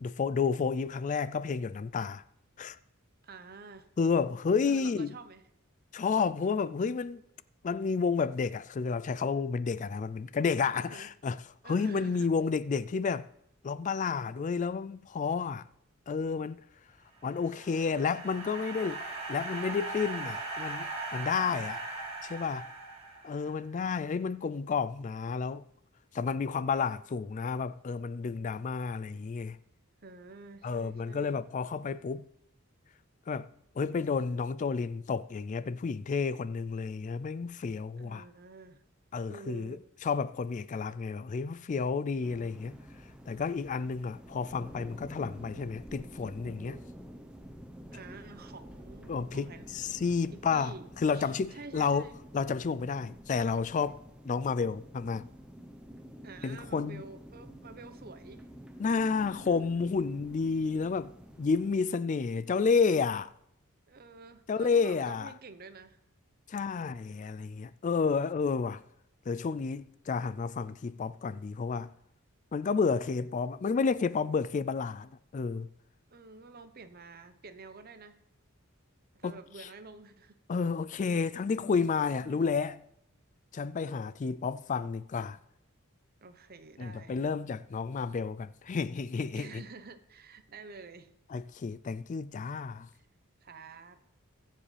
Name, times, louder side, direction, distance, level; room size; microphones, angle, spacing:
voice 1, 0.0-2.2 2.6-2.8 4.0-5.1 5.9-7.2 7.6-11.4 11.6-13.3 13.6-15.6 16.1-16.6 17.2-19.0 19.3-21.8 22.2-22.7 23.2-25.6 26.1-29.6 30.6-32.3 33.3-33.5 33.8-38.2 39.1-39.8 40.0-42.7 43.3-46.8 49.1-50.7 51.0-52.1 52.3-54.0 54.2-55.3 56.4-57.0 58.8-63.3 64.5-65.3 66.5-68.8 69.3-71.9 72.5-75.7 79.2-79.4 80.5-82.8 83.5-85.4 86.8-89.6 91.3-92.9, left 5 dB, 35° left, 0.3 m, -31 dB
voice 2, 3.2-3.9 4.7-5.5 10.8-11.1 11.6-12.3 21.4-21.8 22.6-22.7 30.0-31.4 38.0-38.8 39.3-39.8 47.9-50.0 50.3-52.2 56.2-58.5 59.0-59.4 63.9-66.0 76.1-78.2 79.1-80.4 82.1-82.5 86.2-87.2 89.3-91.1 92.9-93.0 93.4-94.0, right 4 dB, 45° right, 0.9 m, -49 dB
sound 1, 17.2-23.6, right 3 dB, 30° right, 2.2 m, -39 dB
sound 2, 42.2-61.8, equal, 5° right, 0.9 m, -49 dB
22.0 x 7.5 x 3.4 m
head